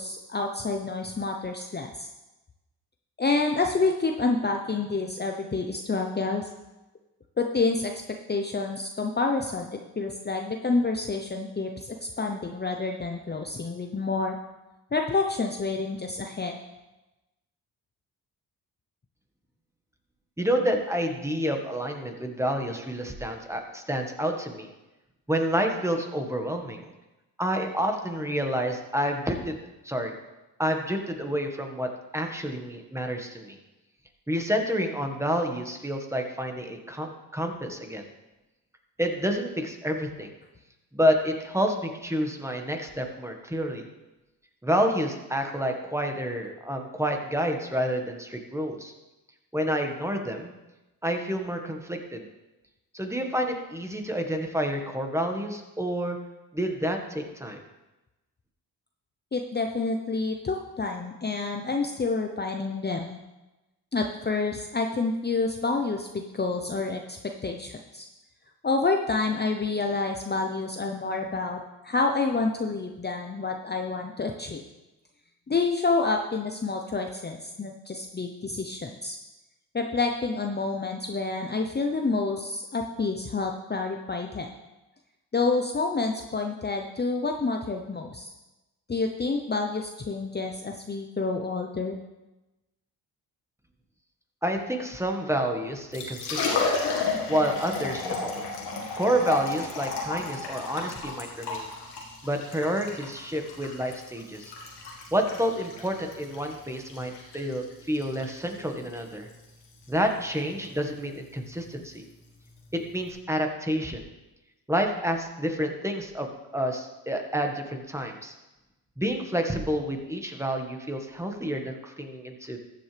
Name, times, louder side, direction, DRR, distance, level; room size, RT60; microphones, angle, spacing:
voice 1, 0.0-2.1 3.2-6.5 7.4-7.9 8.3-14.4 14.9-16.5 59.3-63.2 63.9-68.1 68.6-74.6 75.5-79.2 79.7-84.5 85.3-88.3 88.9-92.0, left 3 dB, 25° left, 3 dB, 0.8 m, -28 dB
voice 2, 20.4-24.7 25.3-26.9 27.4-29.6 29.8-30.1 30.6-33.6 34.3-38.0 39.0-40.3 40.9-43.9 44.6-48.9 49.5-50.5 51.0-52.2 52.9-56.2 56.5-57.6 94.4-96.7 97.3-98.4 99.0-101.7 102.2-104.5 105.1-109.3 109.9-112.0 112.7-114.1 114.7-118.3 119.0-122.6, equal, 5° right, 3 dB, 1.7 m, -29 dB
Liquid, 95.7-113.1, left 4 dB, 85° left, 2.0 m, -34 dB
14.0 x 7.8 x 3.4 m, 1.0 s
supercardioid pair, 60°, 40 cm